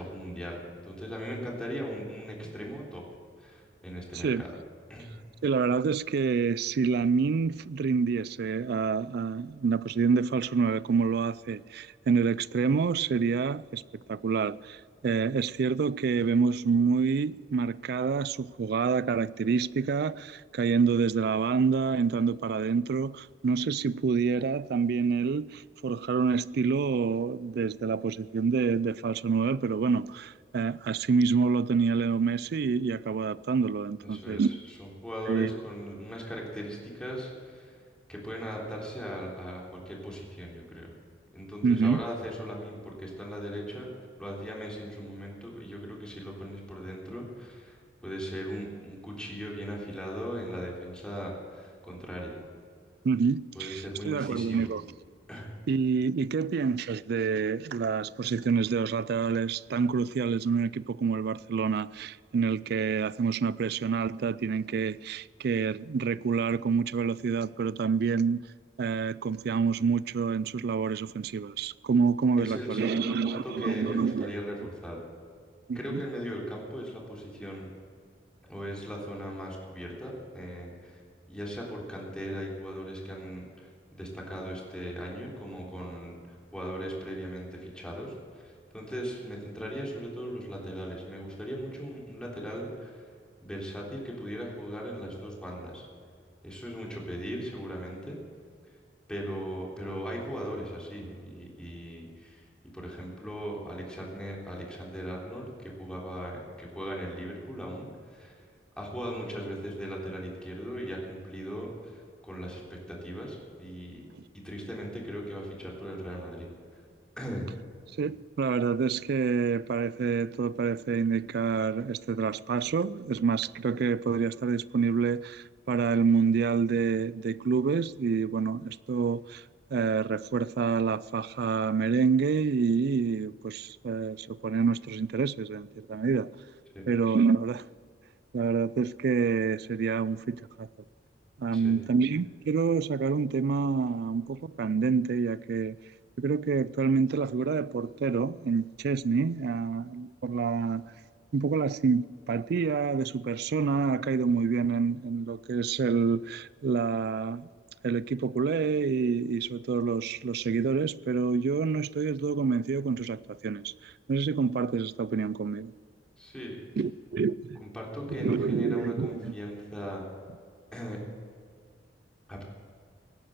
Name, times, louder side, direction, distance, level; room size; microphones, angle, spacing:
voice 1, 0.0-3.0 3.4-4.6 4.9-5.1 34.0-37.8 38.1-40.9 41.3-43.9 44.2-47.8 48.0-52.4 53.6-54.7 55.3-55.5 72.4-75.0 75.7-77.7 78.4-81.0 81.3-93.0 93.4-95.8 96.4-98.2 99.1-102.4 102.7-108.4 108.8-114.1 114.4-116.5 116.7-116.8 117.2-117.5 136.7-136.8 141.5-141.7 166.2-166.6 167.6-170.1 170.7-171.0 172.3-172.4, equal, 5° left, 3.6 m, -38 dB
voice 2, 5.4-13.8 14.1-34.5 35.3-35.6 41.6-42.0 53.0-54.8 55.7-68.4 68.8-74.3 75.7-76.0 114.1-114.2 118.0-129.4 129.7-136.3 136.9-137.6 138.3-140.7 141.4-145.8 146.2-150.9 151.3-157.5 157.8-165.7 166.8-167.6 168.1-169.3, right 5 dB, 60° right, 0.4 m, -27 dB
17.5 x 10.0 x 6.7 m
head